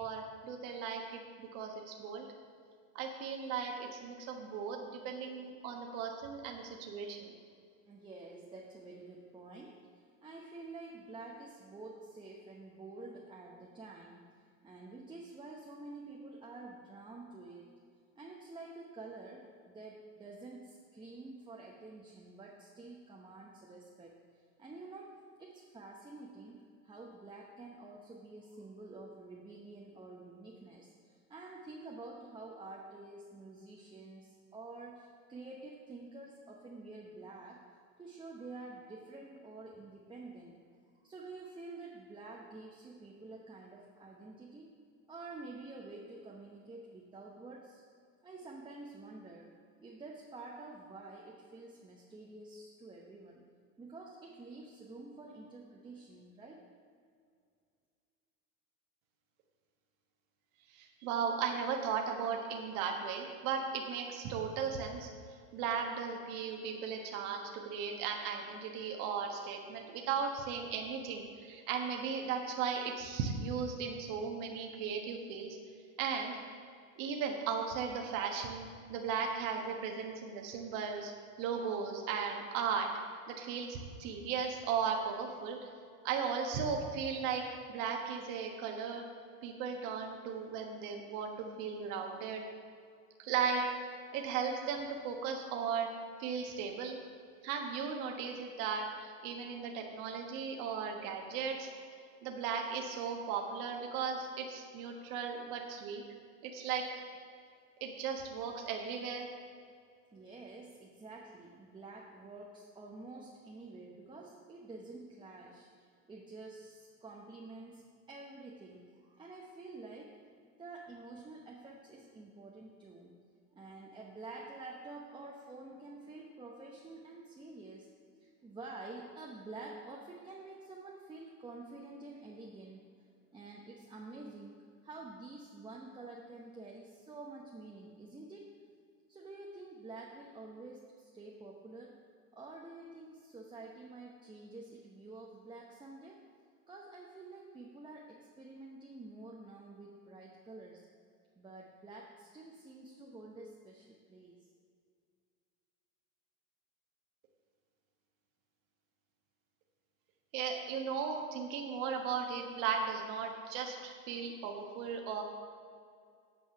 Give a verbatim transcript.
Or do they like it because it's bold? I feel like it's a mix of both depending on the person and the situation. Yes, that's a very good point. I feel like black is both safe and bold at the time, and which is why so many people are drawn to it. And it's like a color that doesn't scream for attention but still commands respect. And you know, it's fascinating how black can also be a symbol of rebellion or uniqueness. And think about how artists, musicians, or creative thinkers often wear black to show they are different or independent. So, do you feel that black gives you people a kind of identity or maybe a way to communicate without words? I sometimes wonder if that's part of why it feels mysterious to everyone because it leaves room for interpretation, right? Wow, I never thought about in that way, but it makes total sense. Black does give people a chance to create an identity or statement without saying anything, and maybe that's why it's used in so many creative fields. And even outside the fashion, the black has a presence in the symbols, logos, and art that feels serious or powerful. I also feel like black is a color people turn to when they want to feel grounded, like it helps them to focus or feel stable. Have you noticed that even in the technology or gadgets, the black is so popular because it's neutral but sweet? It's like it just works everywhere. Yes, exactly. Black works almost anywhere because it doesn't clash. It just complements everything. And I feel like the emotional effects is important too. And a black laptop or phone can feel professional and serious, while a black outfit can make someone feel confident and elegant. And it's amazing how this one color can carry so much meaning, isn't it? So, do you think black will always stay popular, or do you think society might changes its view of black someday? Because I feel like people are experimenting more now with bright colors, but black still seems to hold a special place. Yeah, you know, thinking more about it, black does not just feel powerful or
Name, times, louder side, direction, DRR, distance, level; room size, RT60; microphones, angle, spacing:
voice 1, 0.0-2.2 2.9-7.3 60.7-65.1 65.5-75.6 76.0-76.4 77.0-81.1 81.4-82.9 83.3-85.7 86.0-87.4 87.7-89.0 89.4-92.4 93.2-93.6 94.1-95.9 96.2-97.0 97.4-101.7 102.2-106.0 106.4-106.8 107.8-109.3 160.3-165.2, right 6 dB, 55° right, 2 dB, 1.3 m, -36 dB
voice 2, 7.9-17.7 18.2-37.7 38.0-40.6 41.0-44.7 45.1-47.8 48.2-53.4 53.8-56.7 110.1-120.2 120.6-123.1 123.5-127.9 128.2-133.1 133.3-138.5 139.1-142.0 142.3-146.2 146.7-150.9 151.4-154.4, right 3 dB, 10° right, -1 dB, 0.9 m, -49 dB
8.8 x 5.5 x 6.7 m, 2.2 s
hypercardioid pair, 105°, 40 cm